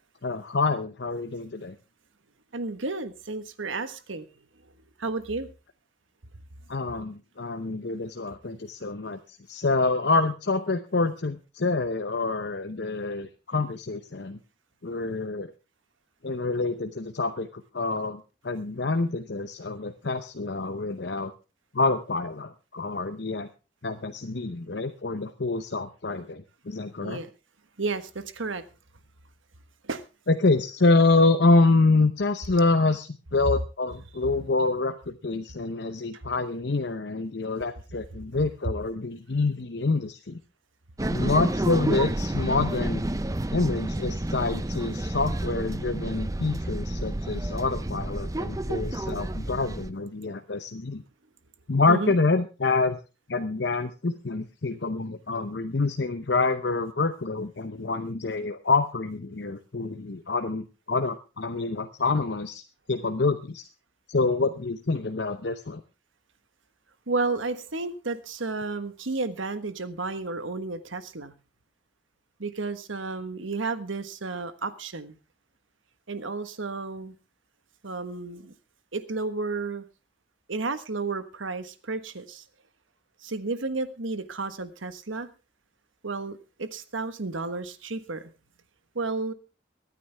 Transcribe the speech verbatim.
Uh, hi, how are you doing today? I'm good. Thanks for asking. How about you? Um, I'm good as well. Thank you so much. So, our topic for today, or the conversation, we're in related to the topic of advantages of a Tesla without autopilot, or the F S D, right? Or the full self-driving. Is that correct? Yeah. Yes, that's correct. Okay, so um, Tesla has built a global reputation as a pioneer in the electric vehicle or the E V industry. Much of its modern image is tied to software-driven features such as autopilot and full self-driving or the F S D. Mm-hmm. Marketed as advanced systems capable of reducing driver workload and one day offering near fully autom- auto, I mean, autonomous capabilities. So what do you think about this one? Well, I think that's a key advantage of buying or owning a Tesla because um, you have this uh, option, and also um, it lower it has lower price purchase significantly the cost of Tesla. Well, it's thousand dollars cheaper. Well,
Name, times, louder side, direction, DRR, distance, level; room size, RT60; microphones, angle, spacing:
voice 1, 0.2-1.7 6.7-14.4 14.8-15.5 16.2-21.3 21.7-23.5 23.8-27.2 30.3-40.4 41.1-43.0 43.5-51.0 51.7-53.0 53.3-62.6 62.9-63.6 64.1-65.8, left 3 dB, 60° left, 8 dB, 0.8 m, -26 dB
voice 2, 2.5-4.3 5.0-5.5 27.0-27.3 27.8-28.6 29.9-30.0 51.9-52.1 67.1-71.3 72.4-75.2 76.1-77.1 77.8-78.5 78.9-79.8 80.5-82.4 83.2-85.3 86.0-88.2 88.9-89.3, right 3 dB, 80° right, 11 dB, 1.3 m, -32 dB
sound 1, 41.0-49.9, right 1 dB, 15° right, 0.6 m, -30 dB
23.5 x 9.4 x 3.4 m, 0.32 s
head